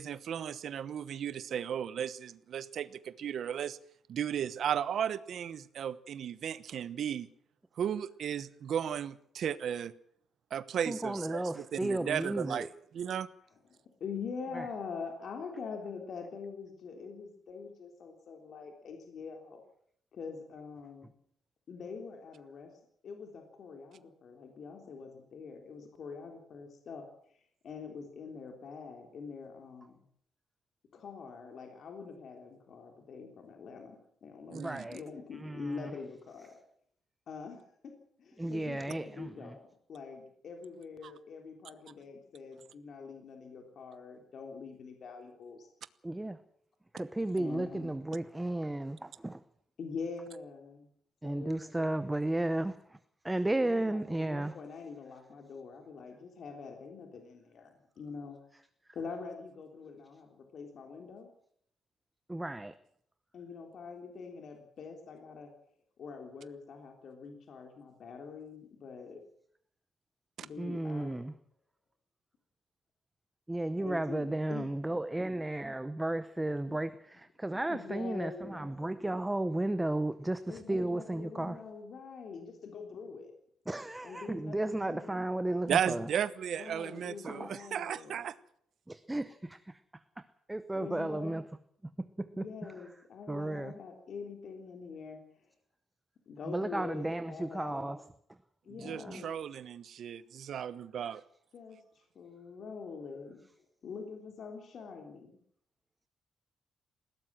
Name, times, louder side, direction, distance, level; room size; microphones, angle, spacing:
voice 1, 0.0-3.8 4.1-7.3 7.8-9.9 10.5-12.7 12.9-13.3 34.5-34.9 41.0-41.1 85.7-88.4 98.8-101.2, right 9 dB, 50° right, 1.0 m, -35 dB
voice 2, 10.9-12.7 14.5-14.7 34.5-35.0 35.4-35.9 38.4-39.5 46.0-46.4 46.9-49.4 51.2-53.0 53.2-54.5 62.3-62.7 70.6-71.3 73.5-81.6 83.7-86.1 87.2-87.5 88.9-89.8 90.5-91.4 92.2-92.5 93.3-93.7 96.5-98.0 98.8-99.2, right 1 dB, 10° right, 0.8 m, -34 dB
voice 3, 13.7-19.6 20.1-21.1 21.7-22.7 23.0-30.0 30.9-36.6 37.3-37.9 38.2-45.7 47.4-47.9 49.8-50.9 51.2-52.0 53.6-58.4 58.9-61.3 63.3-65.5 66.0-69.2 70.4-71.1 73.8-74.7 76.7-76.8 77.7-78.8 80.5-83.3 84.0-85.9 86.5-88.2 90.7-91.4 92.3-95.2 96.3-97.9 98.6-99.4 101.5-101.8 102.2-103.4 103.8-105.4, left 5 dB, 45° left, 3.5 m, -45 dB
20.5 x 17.5 x 7.5 m
cardioid pair, 170°, 0 cm